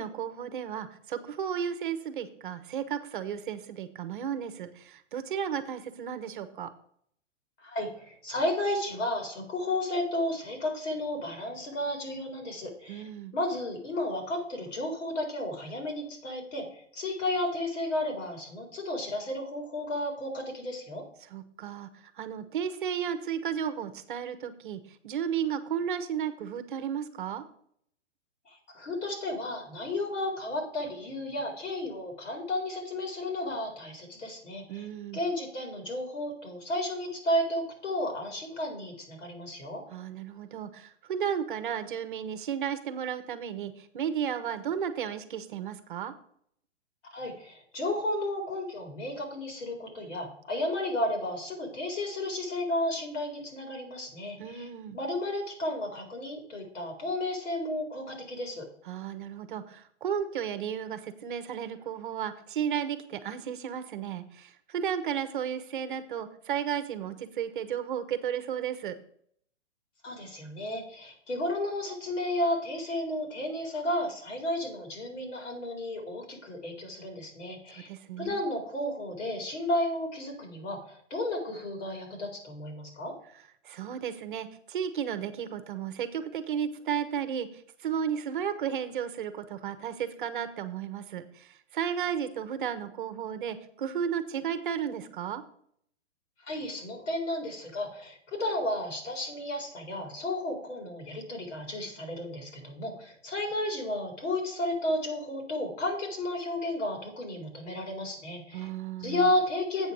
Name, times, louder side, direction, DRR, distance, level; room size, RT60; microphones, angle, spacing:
voice 1, 0.0-6.7 12.9-13.3 21.3-21.9 22.2-27.4 34.7-35.2 39.9-46.1 54.4-55.0 58.9-68.9 77.9-78.4 83.6-87.5 87.8-95.4 108.5-109.3, right 8 dB, 45° right, 10 dB, 0.9 m, -34 dB
voice 2, 7.6-13.0 13.3-21.1 28.5-34.9 35.1-39.8 47.1-54.7 54.9-58.6 70.0-77.9 78.2-83.1 96.5-108.7 109.0-109.9, left 1 dB, 80° left, 2 dB, 4.4 m, -33 dB
8.0 x 6.3 x 5.4 m, 0.64 s
hypercardioid pair, 165°, 37 cm